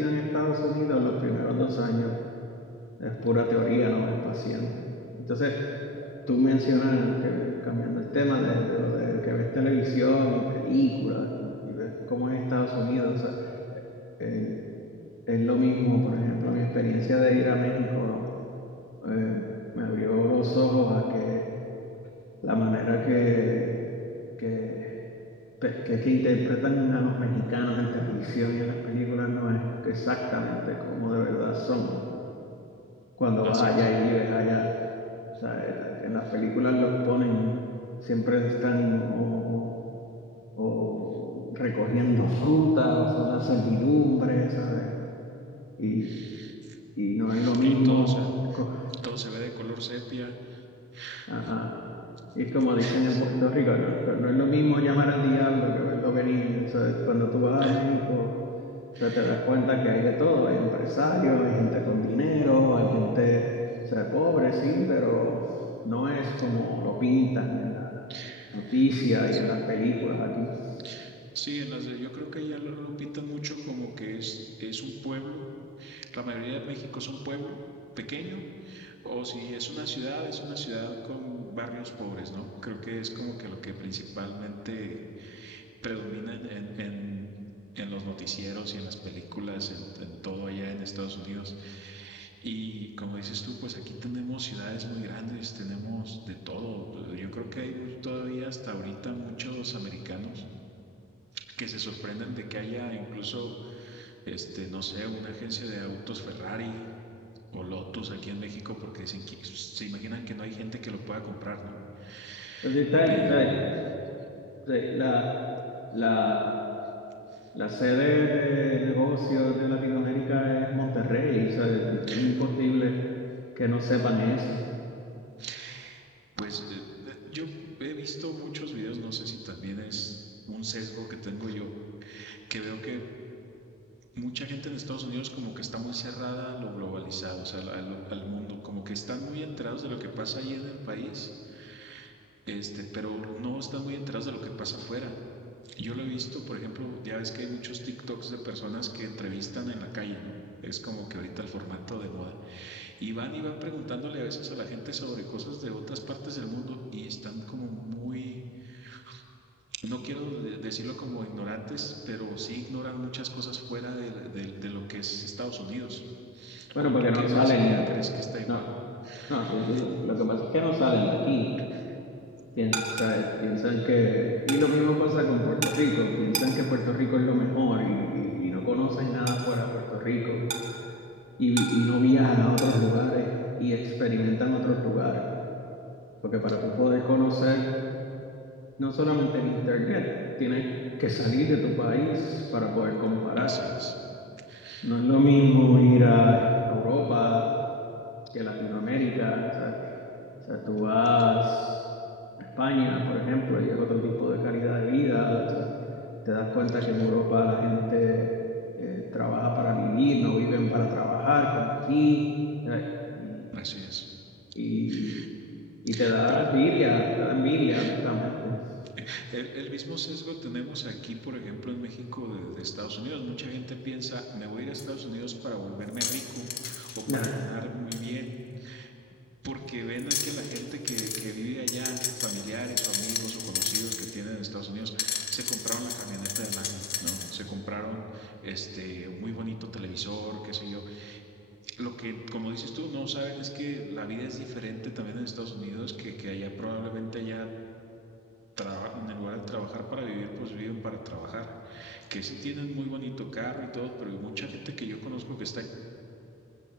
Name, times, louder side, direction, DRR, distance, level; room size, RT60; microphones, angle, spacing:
voice 1, 0.0-2.2 3.0-4.9 5.3-13.8 14.2-14.6 15.3-18.2 19.0-19.4 19.7-21.5 22.4-23.8 24.4-24.9 25.6-32.0 33.2-34.7 35.4-37.5 38.0-39.7 40.6-44.9 45.8-46.1 47.0-48.2 48.5-48.9 51.3-51.7 52.4-58.3 59.0-63.5 63.9-65.4 65.8-68.0 68.5-70.8 112.6-113.5 114.7-115.3 115.9-116.6 117.5-123.0 123.6-124.6 166.7-167.9 168.5-168.6 169.3-171.5 172.6-180.5 181.4-183.3 183.6-185.2 186.2-187.7 188.8-190.1 190.4-190.7 191.0-193.5 194.8-197.5 198.3-199.8 200.5-201.8 202.4-205.7 206.2-208.3 208.7-212.2 212.6-212.9 213.2-213.5 214.6-215.1 215.8-218.6 227.1-227.3, left 1 dB, 85° left, 1 dB, 2.3 m, -25 dB
voice 2, 33.4-33.9 35.3-35.4 46.0-46.8 47.3-48.6 49.0-50.6 50.9-51.5 52.8-53.3 57.6-57.8 58.9-59.4 66.2-66.4 68.1-68.8 69.3-69.4 70.8-75.4 75.8-77.6 78.0-87.3 87.7-100.4 101.6-106.9 107.5-112.8 113.1-113.7 117.3-117.5 122.1-122.4 125.4-126.0 126.4-131.7 132.0-133.0 134.1-142.1 142.5-145.2 145.6-150.4 150.6-159.2 159.8-166.0 166.3-168.7 169.0-169.8 171.7-172.0 186.5-186.6 193.4-194.0 194.5-195.0 206.7-207.1 213.5-214.1 214.9-215.3 215.9-216.6 217.7-218.0 219.0-228.9 229.4-241.2 241.6-247.5 248.6-255.6, right 2 dB, 60° right, 3 dB, 2.4 m, -37 dB
sound 1, 172.1-182.8, right 4 dB, 40° right, 3.0 m, -38 dB
sound 2, 224.8-224.9 225.9-227.3 227.9-228.0 230.0-230.6 230.9-231.2 231.7-234.2 235.0-237.4, left 8 dB, 55° left, 2.1 m, -32 dB
25.0 x 21.5 x 8.7 m, 2.8 s
head